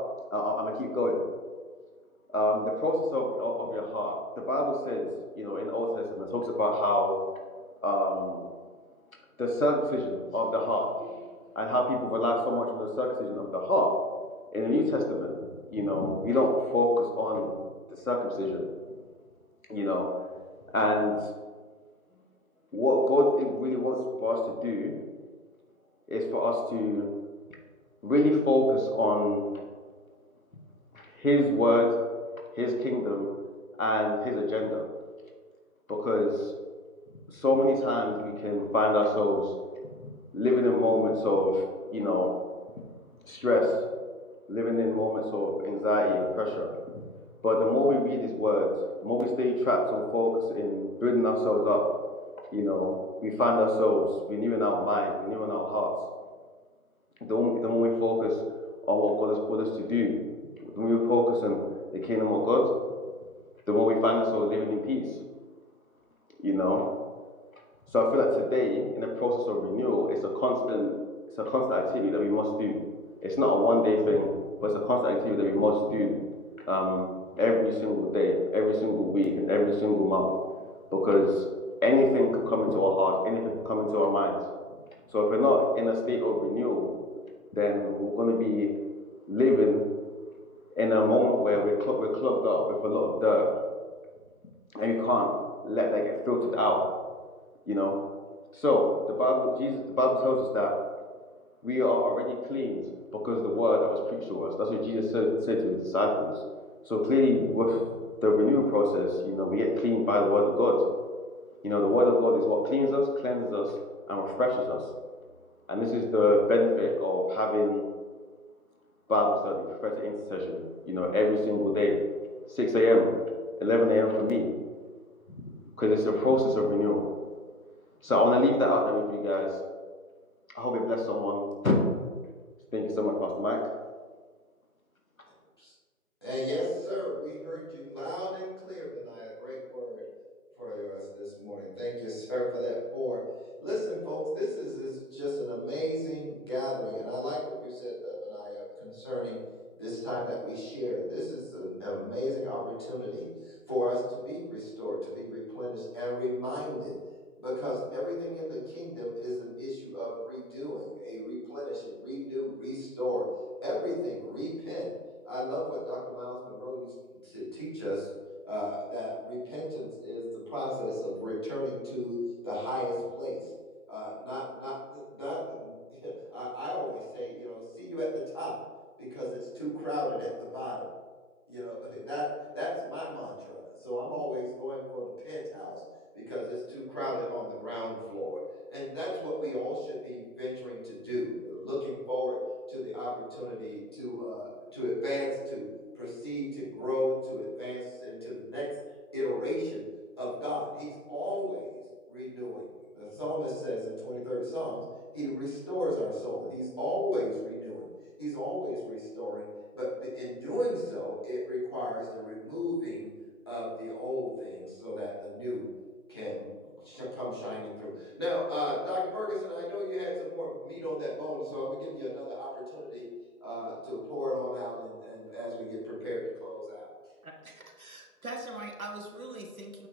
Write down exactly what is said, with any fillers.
uh, I'm going to keep going. Um, the process of, of, of your heart. The Bible says, you know, in the Old Testament, it talks about how um, the circumcision of the heart and how people rely so much on the circumcision of the heart. In the New Testament, you know, we don't focus on the circumcision, you know, and what God really wants for us to do is for us to really focus on His word, His kingdom, and His agenda. Because so many times we can find ourselves living in moments of, you know, stress, living in moments of anxiety and pressure. But the more we read His words, the more we stay trapped and focused in building ourselves up, you know, we find ourselves renewing our mind, renewing our hearts. The more, the more we focus on what God has called us to do, the more we focus on the kingdom of God, the more we find ourselves living in peace, you know. So I feel like today, in the process of renewal, it's a constant, it's a constant activity that we must do. It's not a one-day thing, but it's a constant activity that we must do um, every single day, every single week, and every single month, because anything could come into our hearts, anything could come into our minds. So if we're not in a state of renewal, then we're going to be living in a moment where we're, cl- we're clogged up with a lot of dirt, and we can't let that get filtered out, you know. So the Bible, Jesus, the Bible tells us that we are already cleansed because of the word that was preached to us. That's what Jesus said, said to His disciples. So clearly, with the renewal process, you know, we get cleaned by the word of God. You know, the word of God is what cleans us, cleanses us, and refreshes us. And this is the benefit of having Bible study, prophetic intercession, you know, every single day, six a.m., eleven a.m. for me, because it's a process of renewal. So I want to leave that out there with you guys. I hope it bless someone. Thank you so much, Pastor Mike. And yes, sir, we heard you loud and clear tonight. A great word for us this morning. Thank you, sir, for that pour. Listen, folks, this is, is just an amazing gathering, and I like what you said, Benaiah, concerning this time that we share. This is an amazing opportunity for us to be restored, to be replenished, and reminded, because everything in the kingdom is an issue of redoing, a replenishing, redo, restore, everything, repent. I love what Doctor Miles Monroe used to teach us, uh, that repentance is the process of returning to the highest place. Uh, not, not, not. I, I always say, you know, see you at the top because it's too crowded at the bottom. You know, that that's my mantra. So I'm always going for the penthouse because it's too crowded on the ground floor. And that's what we all should be venturing to do, looking forward to the opportunity to uh, to advance, to proceed, to grow, to advance into the next iteration of God. He's always renewing. The psalmist says in twenty-third Psalms, He restores our soul. He's always renewing. He's always restoring. But in doing so, it requires the removing of the old things so that the new can come shining through. Now, uh, Doctor Ferguson, I know you had some more meat on that bone, so I'm going to give you another opportunity uh, to pour it on out and, and as we get prepared to close out. Pastor Mike, I was really thinking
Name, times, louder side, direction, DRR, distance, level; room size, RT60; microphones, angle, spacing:
voice 1, 0.3-1.2 2.3-5.1 5.4-7.1 7.8-8.5 9.4-11.3 11.6-13.9 14.5-17.5 18.1-18.7 19.7-20.1 20.7-21.2 22.7-24.9 26.1-27.1 28.0-29.4 30.9-31.9 32.6-33.3 33.8-34.8 35.9-36.5 37.3-39.5 40.0-41.6 41.9-42.3 43.3-43.7 44.5-46.7 47.4-48.7 49.0-51.8 52.5-53.0 53.2-55.9 57.2-58.3 58.9-60.1 60.6-61.6 61.9-62.6 63.7-65.1 66.4-66.8 67.9-70.9 71.5-72.8 73.2-74.3 74.6-76.2 76.7-77.1 77.3-80.3 80.9-81.4 81.8-84.4 85.1-86.9 87.5-88.7 89.3-89.8 90.8-93.4 94.7-95.3 95.6-96.8 97.7-97.9 98.5-100.7 101.6-102.8 103.2-106.4 106.9-107.8 108.2-110.7 111.6-113.6 114.1-114.8 115.7-117.8 119.1-121.9 122.5-123.1 123.6-124.5 125.3-127.0 128.0-129.5 130.5-131.7 132.7-133.6, left 1 dB, 65° left, 1 dB, 1.8 m, -26 dB
voice 2, 136.2-140.0 140.6-143.2 143.6-149.4 149.8-156.9 157.4-163.2 163.6-164.9 165.2-166.9 167.2-168.1 168.4-172.2 172.4-173.5 173.9-178.5 179.0-180.8 181.5-182.3 182.5-185.8 186.1-188.4 188.7-192.4 192.7-195.7 195.9-198.7 199.1-199.8 200.2-201.8 202.1-202.6 202.9-204.8 205.1-207.9 208.2-209.5 209.7-213.1 213.5-215.7 216.1-216.5 216.8-223.0 223.4-226.9, left 1 dB, 15° left, -10 dB, 1.8 m, -35 dB
voice 3, 227.2-229.9, right 1 dB, 70° right, 2 dB, 1.5 m, -42 dB
8.8 x 6.5 x 3.1 m, 1.5 s
figure-of-eight pair, 170°, 44 cm